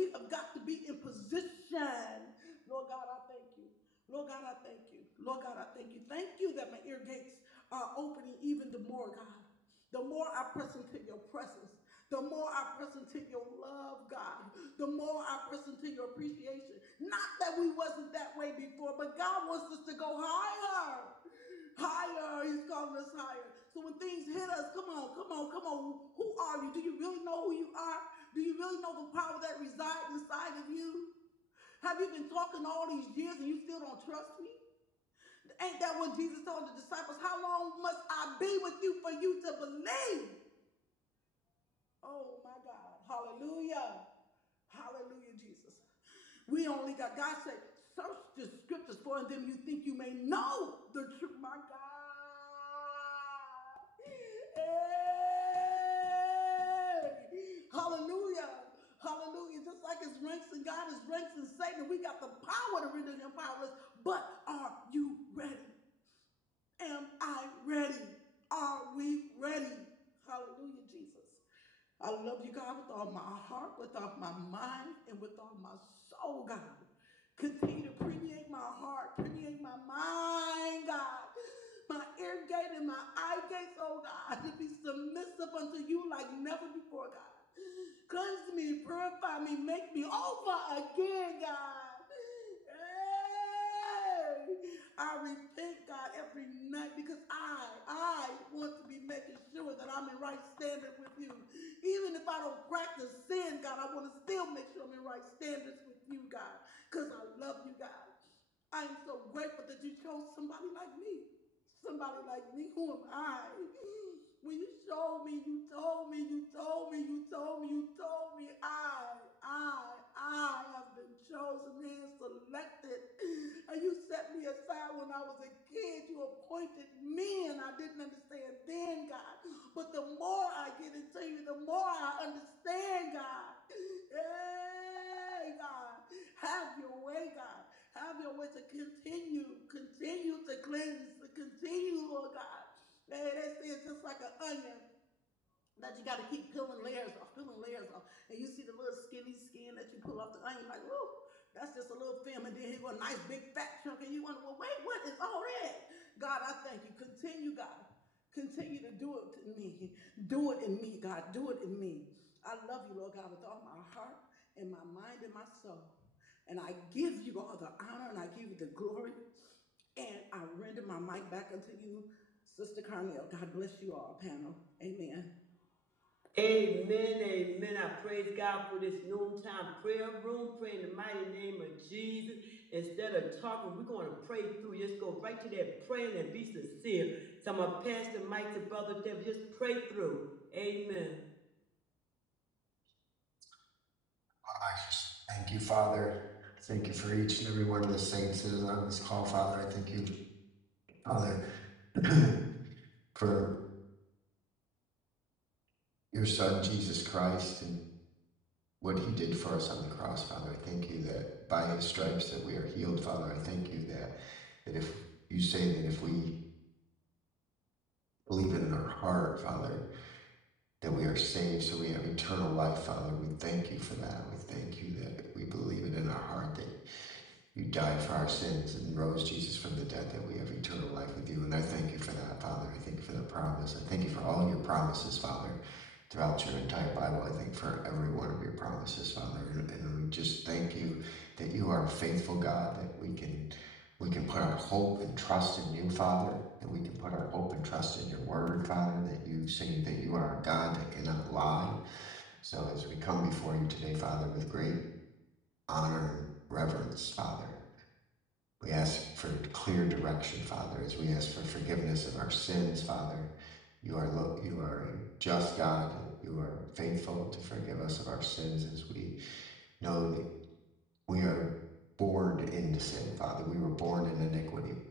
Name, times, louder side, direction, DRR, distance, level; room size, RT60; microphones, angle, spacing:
voice 1, 0.0-3.7 4.1-9.4 9.9-31.1 31.6-34.6 35.2-40.3 42.0-44.0 44.7-45.7 46.0-47.6 48.0-65.7 66.8-68.1 68.5-69.8 70.2-71.2 71.5-76.8 77.0-108.1 108.7-111.2 111.8-144.8 145.8-157.8 158.3-162.0 162.4-164.1 164.6-165.9 166.2-169.6 170.0-172.0 172.5-175.3, left 3 dB, 25° left, 4 dB, 1.2 m, -42 dB
voice 2, 176.3-190.2 190.5-191.2, right 3 dB, 20° right, 1 dB, 3.6 m, -38 dB
voice 3, 194.4-200.1 201.0-201.7 201.9-202.4 203.1-203.5 206.1-207.8 208.8-211.2 211.5-214.9 215.3-216.3 218.3-220.3 220.8-254.8 255.7-257.6 258.6-270.2 271.1-271.5 272.0-274.7, right 1 dB, 40° right, -3 dB, 6.0 m, -35 dB
20.0 x 15.0 x 2.4 m, 0.90 s
cardioid pair, 150°, 9 cm